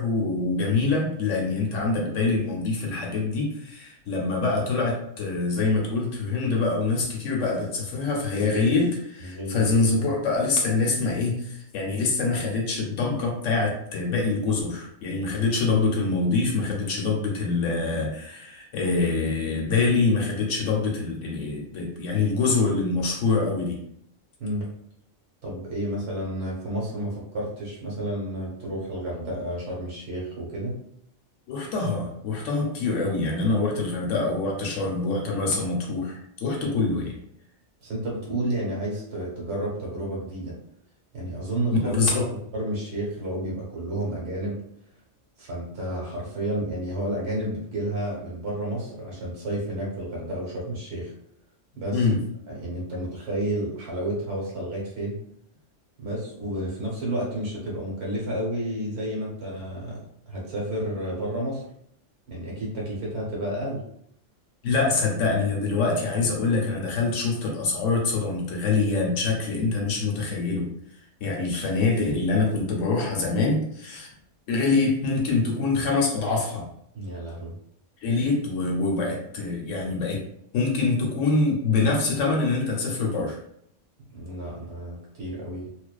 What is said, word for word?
وجميلة، لأن أنت عندك بالي المضيف الحاجات دي لما بقى طلعت آه، زي ما تقول ترند بقى وناس كتير بقى بتسافرها فهي غليت. مظبوط. فزنزبار بقى لسه الناس ما إيه، يعني لسه ما خدتش الضجة بتاعت باقي الجزر، يعني ما خدتش ضجة المالديف، ما خدتش ضجة ال- آه، بالي، ما خدتش ضجة ال- ال- يعني الجزر المشهورة أوي دي. مم. طب ايه مثلا في مصر ما فكرتش مثلا تروح الغردقة شرم الشيخ وكده؟ رحتها رحتها كتير قوي، يعني انا رحت الغردقه ورحت شرم ورحت مرسى مطروح، رحت كله يعني. بس انت بتقول يعني عايز ت- تجرب تجربة جديدة. يعني اظن ما الحوار برضه بالظبط. في شرم الشيخ اللي هو بيبقى كلهم اجانب، فانت حرفيا يعني هو الاجانب بتجيلها من بره مصر عشان تصيف هناك في الغردقة وشرم الشيخ بس. امم يعني انت متخيل حلاوتها واصلة لغاية فين؟ بس وفي نفس الوقت مش هتبقى مكلفة قوي زي ما انت هتسافر بره مصر. يعني اكيد تكلفتها هتبقى اقل. لا صدقني، دلوقتي عايز اقول لك انا دخلت شفت الاسعار اتصدمت، غاليه بشكل انت مش متخيله. يعني الفنادق اللي انا كنت بروحها زمان غليت ممكن تكون خمس اضعافها. يا لهوي. غليت و- وبقت يعني بقت ممكن تكون بنفس ثمن ان انت تسافر بره. لا ده كتير قوي.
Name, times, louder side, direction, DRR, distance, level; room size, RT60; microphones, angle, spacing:
voice 1, 0.0-23.8 31.5-37.2 41.7-42.2 51.9-52.2 64.6-70.7 71.2-74.1 74.5-76.7 78.0-80.2 80.5-83.4, left 3 dB, 80° left, -1 dB, 1.1 m, -25 dB
voice 2, 9.2-9.9 24.4-24.7 25.4-30.8 37.8-40.5 41.1-42.0 42.5-44.6 45.4-51.1 51.8-52.1 52.5-55.2 56.0-60.0 60.3-61.6 62.3-63.8 76.9-77.5 84.1-85.7, right 1 dB, 60° right, -5 dB, 1.1 m, -31 dB
2.5 x 2.2 x 2.3 m, 0.72 s
omnidirectional pair, 1.3 m